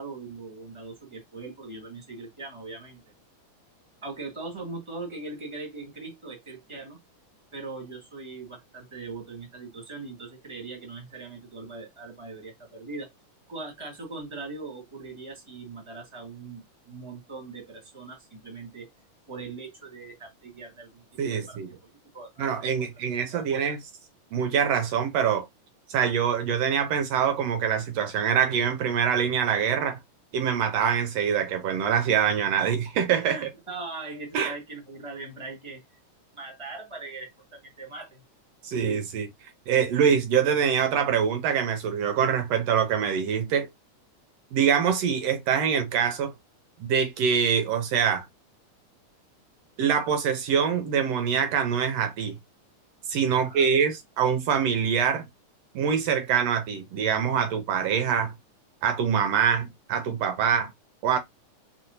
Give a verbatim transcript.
lo bondadoso que fue él, porque yo también soy cristiano, obviamente. Aunque todos somos, todo el que, el que cree que en Cristo es cristiano, pero yo soy bastante devoto en esta situación, y entonces creería que no necesariamente tu alma, alma debería estar perdida. Caso contrario ocurriría si mataras a un montón de personas simplemente por el hecho de dejarte guiar de algún tipo sí, de sí. político. Bueno, en, en eso tienes mucha razón, pero o sea, yo, yo tenía pensado como que la situación era que iba en primera línea a la guerra y me mataban enseguida, que pues no le hacía daño a nadie. No, hay que, hay que, hay que matar para que después también te maten. Sí, sí. Eh, Luis, yo te tenía otra pregunta que me surgió con respecto a lo que me dijiste. Digamos si estás en el caso de que, o sea, la posesión demoníaca no es a ti, sino que es a un familiar muy cercano a ti, digamos a tu pareja, a tu mamá, a tu papá o a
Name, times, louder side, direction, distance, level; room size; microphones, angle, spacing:
voice 1, 0.0-3.0 4.0-7.0 7.5-13.1 13.5-18.9 19.3-22.7 23.1-23.8 32.6-32.7 33.2-35.8 36.3-38.2 53.3-53.7, right 3 dB, 10° right, 1.6 m, -40 dB
voice 2, 21.2-21.7 22.4-23.8 24.3-25.5 25.9-30.0 30.3-33.4 34.3-34.5 38.6-39.3 39.7-43.7 44.5-46.3 46.8-48.3 49.8-52.3 53.1-55.2 55.7-58.3 58.8-60.7 61.0-61.2, right 7 dB, 70° right, 1.7 m, -24 dB
4.8 x 3.8 x 2.6 m
omnidirectional pair, 3.6 m